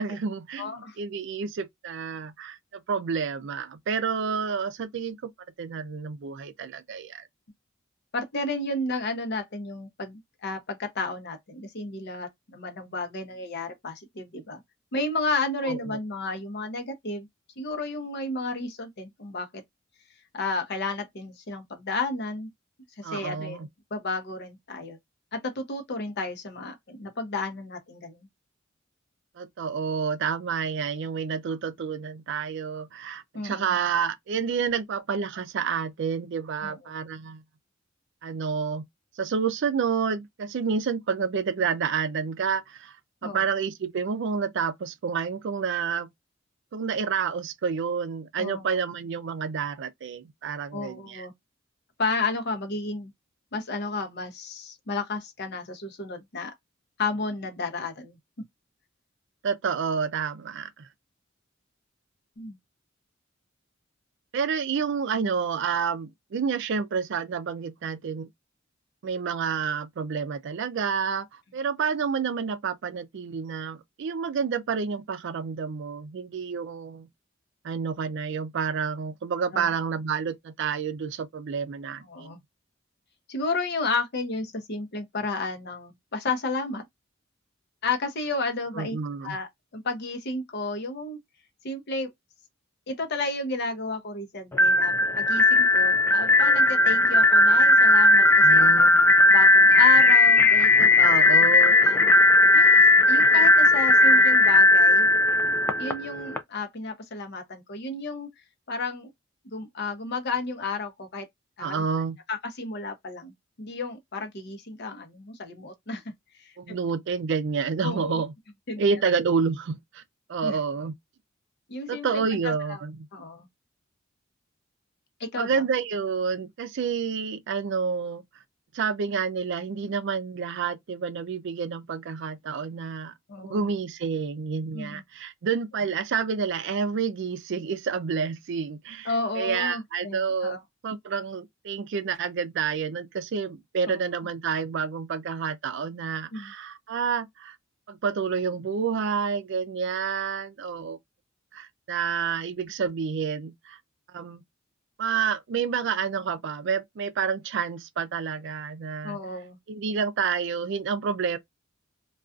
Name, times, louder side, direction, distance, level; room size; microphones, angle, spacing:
voice 1, 0.0-5.3 5.6-7.3 15.6-16.0 23.0-23.7 29.4-37.4 38.2-38.8 39.2-43.0 43.2-46.1 46.7-51.3 59.4-60.7 64.3-68.3 69.0-77.1 77.6-82.3 88.7-89.4 98.4-99.1 101.0-102.0 111.6-112.2 116.6-118.3 118.8-120.0 120.3-120.9 121.9-122.9 125.4-128.2 128.7-133.1 133.5-140.6 140.8-147.6 147.9-151.0 151.5-153.8 154.1-154.4 155.0-159.2 159.7-161.4, right 6 dB, 65° right, 0.4 m, -29 dB
voice 2, 0.6-1.0 8.1-14.6 14.9-17.3 17.6-19.6 20.3-22.5 23.0-25.0 25.3-28.3 33.3-33.8 36.6-36.8 43.2-43.4 48.4-48.8 50.7-51.3 52.0-53.1 53.5-56.5 57.0-58.2 62.4-62.6 79.5-79.7 82.0-82.4 83.3-86.8 87.8-89.0 89.2-91.2 91.6-92.1 92.9-98.9 99.3-101.1 101.8-102.0 102.5-105.1 105.8-108.3 108.7-109.1 109.4-111.3 111.6-111.8 112.3-116.1 116.4-116.8 117.8-118.2 118.7-118.8 120.4-120.6 121.7-122.8 123.1-123.5 125.2-125.6 133.3-133.7 134.7-135.0 139.0-140.6 143.9-144.0 146.3-146.5 159.0-159.6, left 3 dB, 55° left, 0.7 m, -32 dB
sound 1, 94.5-106.4, left 2 dB, 10° left, 0.3 m, -17 dB
2.4 x 2.3 x 2.3 m
head